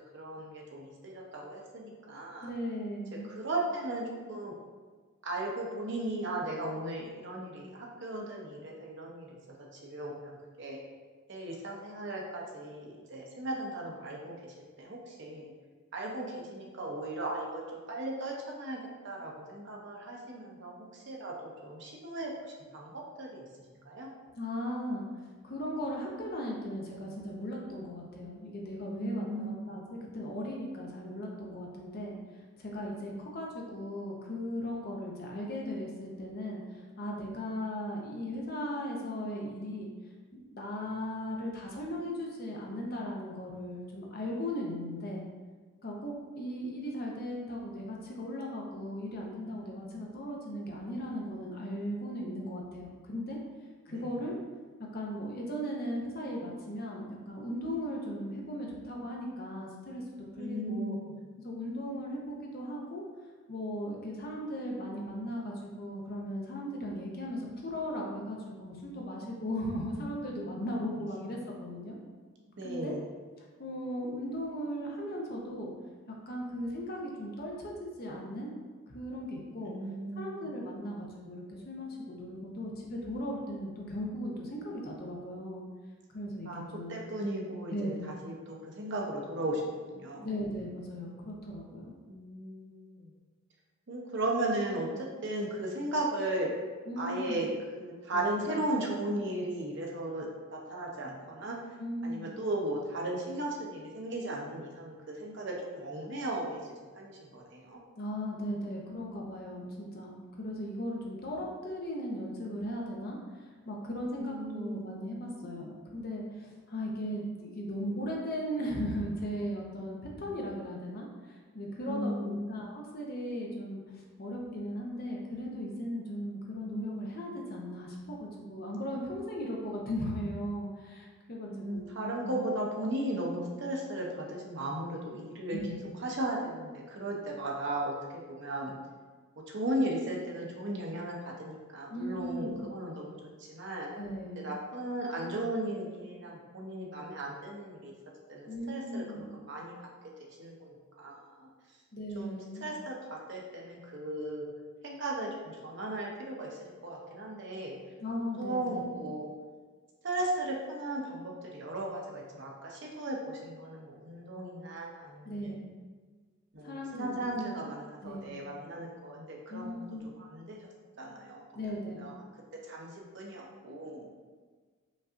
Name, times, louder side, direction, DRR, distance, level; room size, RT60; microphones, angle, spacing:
voice 1, 0.1-2.5 3.2-4.6 5.2-9.4 9.7-10.8 11.3-15.5 15.9-22.3 22.7-23.4 23.8-24.1 28.9-29.7 53.9-54.1 60.4-61.1 71.2-71.3 72.6-73.1 79.6-80.2 86.4-86.6 86.9-90.3 92.1-93.1 93.9-96.5 97.0-97.5 97.8-101.6 102.0-106.6 107.0-107.8 114.2-114.8 121.9-122.4 131.5-135.6 136.0-138.7 139.5-143.9 144.4-147.9 148.3-149.9 150.4-151.5 152.1-154.5 154.8-157.7 158.4-159.3 160.0-165.6 166.5-169.8 170.0-170.7 171.0-171.4 172.0-172.1 172.6-174.1, right 1 dB, 55° right, -1 dB, 0.7 m, -36 dB
voice 2, 2.4-3.3 24.4-25.1 25.4-32.2 32.6-39.9 40.3-45.2 45.8-53.4 53.9-54.3 54.9-61.0 61.4-63.0 63.5-72.0 72.6-72.9 73.6-75.7 76.3-78.5 78.9-79.7 80.2-85.6 86.1-87.0 87.7-88.0 90.2-91.9 96.9-97.4 98.1-98.4 101.8-102.3 108.0-131.9 132.2-132.4 135.5-135.8 141.9-142.7 143.9-144.5 148.5-149.3 151.9-152.7 158.0-158.9 165.3-165.7 166.6-167.4 168.0-168.3 169.5-170.0 171.5-172.0, equal, 45° left, -1 dB, 0.6 m, -37 dB
5.2 x 2.5 x 2.5 m, 1.4 s
head